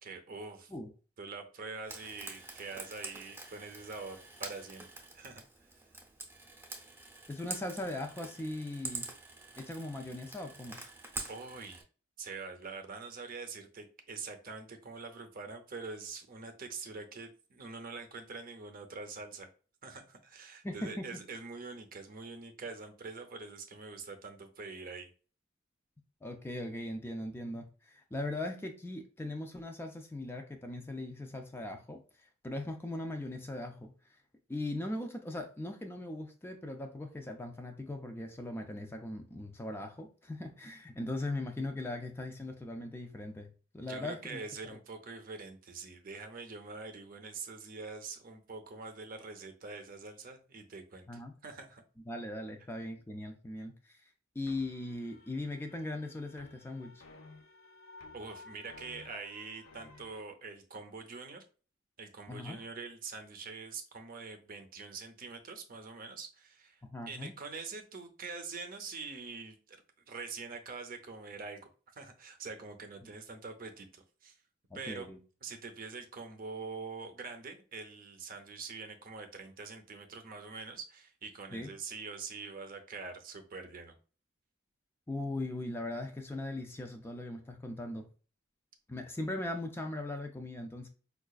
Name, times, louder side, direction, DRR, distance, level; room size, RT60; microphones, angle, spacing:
voice 1, 0.0-0.7 1.2-5.7 11.3-11.8 12.2-19.5 19.8-25.1 43.8-51.8 58.1-61.4 62.0-66.8 67.1-69.8 70.1-71.6 71.9-74.4 74.7-75.1 75.4-83.9, right 4 dB, 50° right, 6 dB, 0.6 m, -44 dB
Frying (food), 1.9-11.8, right 3 dB, 15° right, 0.7 m, -46 dB
voice 2, 7.3-9.1 9.6-10.8 20.6-21.2 26.2-33.9 34.5-44.4 51.1-51.3 52.1-54.0 54.4-57.0 62.3-62.6 66.8-67.4 74.7-75.2 81.5-81.7 85.1-88.1 88.9-90.9, left 2 dB, 10° left, 5 dB, 0.4 m, -39 dB
sound 1, 54.5-60.2, left 3 dB, 80° left, 0.6 m, -55 dB
4.7 x 2.3 x 2.3 m, 0.37 s
head